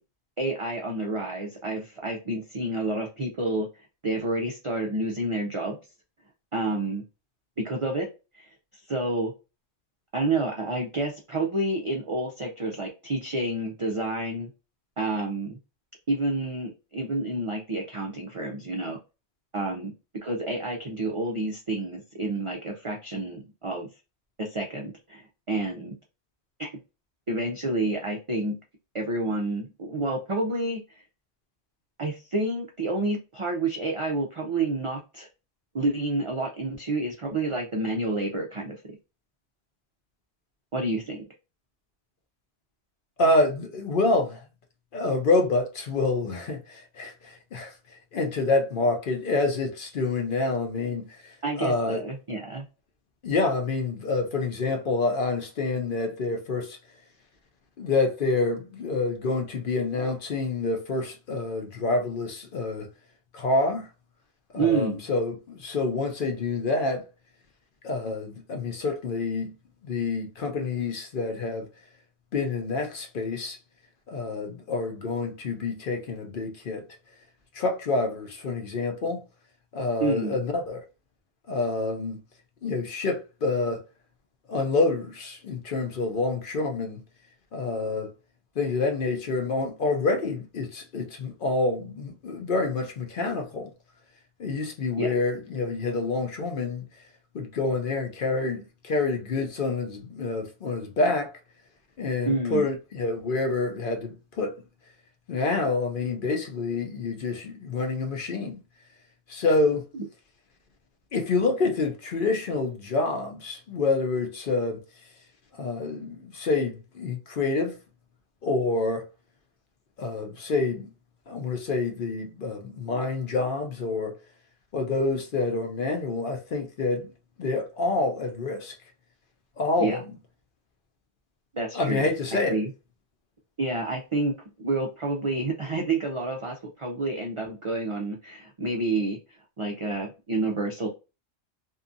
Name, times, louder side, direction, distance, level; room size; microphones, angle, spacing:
voice 1, 0.4-3.7 4.0-5.8 6.5-7.0 7.6-8.1 8.3-8.4 8.9-9.3 10.1-14.5 15.0-15.6 16.1-19.0 19.5-19.9 20.2-23.9 24.4-26.0 26.6-26.7 27.3-28.6 28.9-30.8 32.0-35.3 35.7-38.8 40.7-41.2 51.4-52.7 64.6-65.0 80.0-80.4 95.0-95.1 102.3-102.6 109.9-110.0 129.8-130.0 131.5-132.1 132.5-132.7 133.6-134.3 134.6-139.2 139.6-140.9, right 2 dB, 55° right, 0.3 m, -29 dB
voice 2, 43.2-44.4 44.9-47.7 48.1-52.0 53.2-56.8 57.8-62.9 63.3-63.9 64.5-67.0 67.8-69.5 69.8-71.7 72.3-73.6 74.1-76.8 77.5-79.2 79.7-80.8 81.5-82.2 82.6-83.8 84.5-87.0 87.5-88.1 88.6-93.7 94.4-96.8 97.3-101.3 102.0-104.5 105.3-108.6 109.3-109.8 111.1-114.8 115.6-117.7 118.4-119.0 120.0-120.9 121.3-124.1 124.7-127.1 127.4-128.8 129.6-130.1 131.7-132.6, left 3 dB, 55° left, 0.7 m, -27 dB
2.7 x 2.3 x 2.5 m
omnidirectional pair, 1.2 m